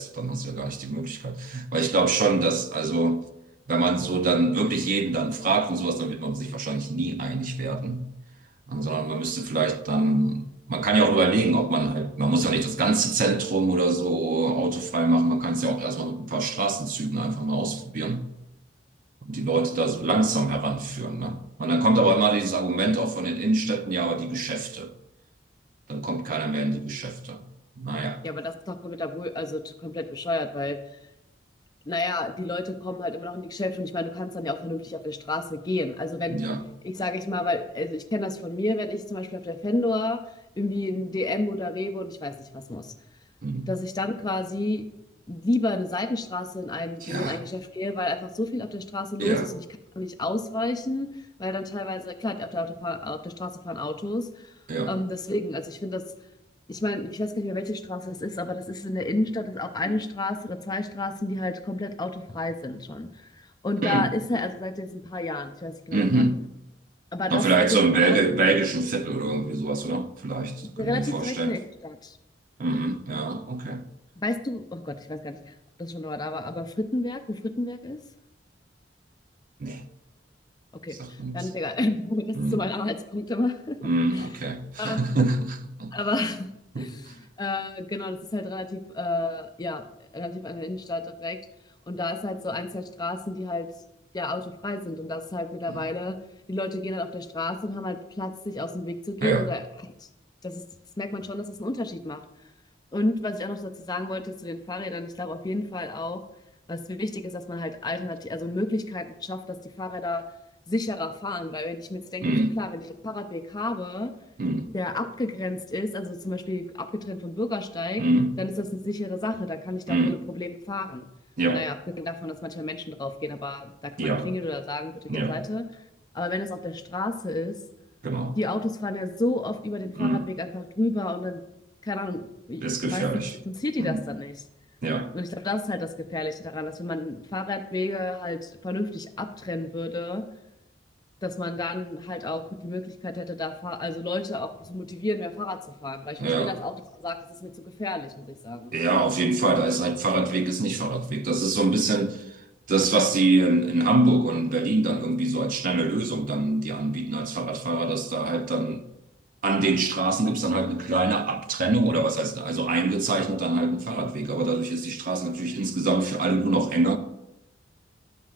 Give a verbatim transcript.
dann hast du ja gar nicht die Möglichkeit. Weil ich glaube schon, dass, also, wenn man so dann wirklich jeden dann fragt und sowas, dann wird man sich wahrscheinlich nie einig werden. Sondern man müsste vielleicht dann, man kann ja auch überlegen, ob man halt, man muss ja nicht das ganze Zentrum oder so autofrei machen, man kann es ja auch erstmal mit ein paar Straßenzügen einfach mal ausprobieren und die Leute da so langsam heranführen. Ne? Und dann kommt aber immer dieses Argument auch von den Innenstädten, ja, aber die Geschäfte. Dann kommt keiner mehr in die Geschäfte. Naja. Ja, aber das ist doch komplett, also komplett bescheuert, weil, naja, die Leute kommen halt immer noch in die Geschäfte und ich meine, du kannst dann ja auch vernünftig auf der Straße gehen. Also wenn, ja. ich sage ich mal, weil, also ich kenne das von mir, wenn ich zum Beispiel auf der Fendor irgendwie in D M oder Rewe und ich weiß nicht was muss, mhm. dass ich dann quasi lieber eine Seitenstraße in ein, ja. in ein Geschäft gehe, weil einfach so viel auf der Straße los ja. ist und ich kann nicht ausweichen, weil dann teilweise, klar, auf der, Autofahr- auf der Straße fahren Autos. Ja. Ähm, deswegen, also ich finde das, ich meine, ich weiß gar nicht mehr, welche Straße das ist, aber das ist in der Innenstadt, das ist auch eine Straße oder zwei Straßen, die halt komplett autofrei sind schon. Und mhm. da ist er, also seit jetzt ein paar Jahren, ich weiß nicht genau. Mhm. Aber das vielleicht so im Belg- belgischen Viertel oder irgendwie sowas, oder? Vielleicht. Relativ vorstellen. In der Stadt. Mhm. Ja, okay. Weißt du, oh Gott, ich weiß gar nicht, ob das schon mal da war, aber Frittenwerk, wo Frittenwerk ist? Nee. Okay, dann ist egal. Das ist so mein Arbeitspunkt immer. Mm, okay. aber äh, genau, das ist halt relativ, äh, ja, relativ an der Innenstadt direkt. Und da ist halt so ein, zwei Straßen, die halt ja autofrei sind. Und das ist halt mittlerweile, die Leute gehen halt auf der Straße und haben halt Platz, sich aus dem Weg zu gehen. Ja. Oder das, ist, das merkt man schon, dass das einen Unterschied macht. Und was ich auch noch dazu sagen wollte zu den Fahrrädern, ich glaube auf jeden Fall auch, was mir wichtig ist, dass man halt alternativ, also Möglichkeiten schafft, dass die Fahrräder sicherer fahren, weil wenn ich mir jetzt denke, mhm. klar, wenn ich einen Fahrradweg habe, mhm. der abgegrenzt ist, also zum Beispiel abgetrennt vom Bürgersteig, mhm. dann ist das eine sichere Sache, da kann ich da ohne Probleme fahren. Ja. Naja, abgesehen davon, dass manchmal Menschen draufgehen, aber da kann man ja. klingeln oder sagen, bitte zur ja. Seite. Aber wenn es auf der Straße ist, genau. die Autos fahren ja so oft über den Fahrradweg mhm. einfach drüber und dann, keine Ahnung, ist gefährlich. Interessiert die das dann nicht. Ja. Und ich glaube, das ist halt das Gefährliche daran, dass wenn man Fahrradwege halt vernünftig abtrennen würde, dass man dann halt auch die Möglichkeit hätte, da also Leute auch zu motivieren, mehr Fahrrad zu fahren. Weil ich verstehe ja. das auch, dass man sagt, das ist mir zu gefährlich, muss ich sagen. Ja, auf jeden Fall. Da ist ein Fahrradweg, ist nicht Fahrradweg. Das ist so ein bisschen das, was die in, in Hamburg und Berlin dann irgendwie so als schnelle Lösung dann die anbieten als Fahrradfahrer, dass da halt dann an den Straßen gibt es dann halt eine kleine Abtrennung oder was heißt, also eingezeichnet dann halt ein Fahrradweg. Aber dadurch ist die Straße natürlich insgesamt für alle nur noch enger.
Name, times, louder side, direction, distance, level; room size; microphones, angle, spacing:
voice 1, 0.0-3.3 3.7-8.1 8.7-18.3 19.2-24.9 25.9-27.4 27.8-28.2 36.3-36.6 43.4-43.7 47.0-47.4 49.2-49.5 54.7-54.9 63.8-64.1 65.9-66.5 67.3-71.6 72.6-73.9 79.6-79.8 81.0-81.5 82.4-82.6 83.8-86.0 86.7-86.9 95.7-95.8 99.2-99.5 112.2-112.6 114.4-114.7 118.0-118.4 119.9-120.2 121.4-121.7 124.0-124.3 125.1-125.4 128.0-128.4 130.0-130.3 132.6-133.3 133.8-134.1 134.8-135.2 146.2-146.5 148.7-152.2 152.7-158.8 159.4-167.0, right 2 dB, 50° right, 0.5 m, -25 dB
voice 2, 28.2-30.8 31.9-36.4 36.8-40.2 40.6-42.9 43.7-44.8 45.3-49.6 50.0-51.1 51.4-54.5 54.9-56.0 56.7-66.3 67.1-68.2 70.8-72.2 74.2-75.5 75.8-78.0 80.8-83.9 84.1-84.2 84.8-85.1 85.9-86.5 86.7-89.8 90.1-91.4 91.9-93.7 94.1-96.2 96.5-99.6 100.4-100.6 101.0-102.2 102.9-106.2 106.7-110.2 110.7-114.1 114.7-118.0 118.4-121.0 121.5-125.6 126.1-127.6 128.4-131.4 131.8-132.2 132.5-134.3 135.1-140.2 141.2-146.7 147.0-148.7, left 2 dB, 20° left, 0.5 m, -31 dB
11.0 x 7.5 x 2.4 m
head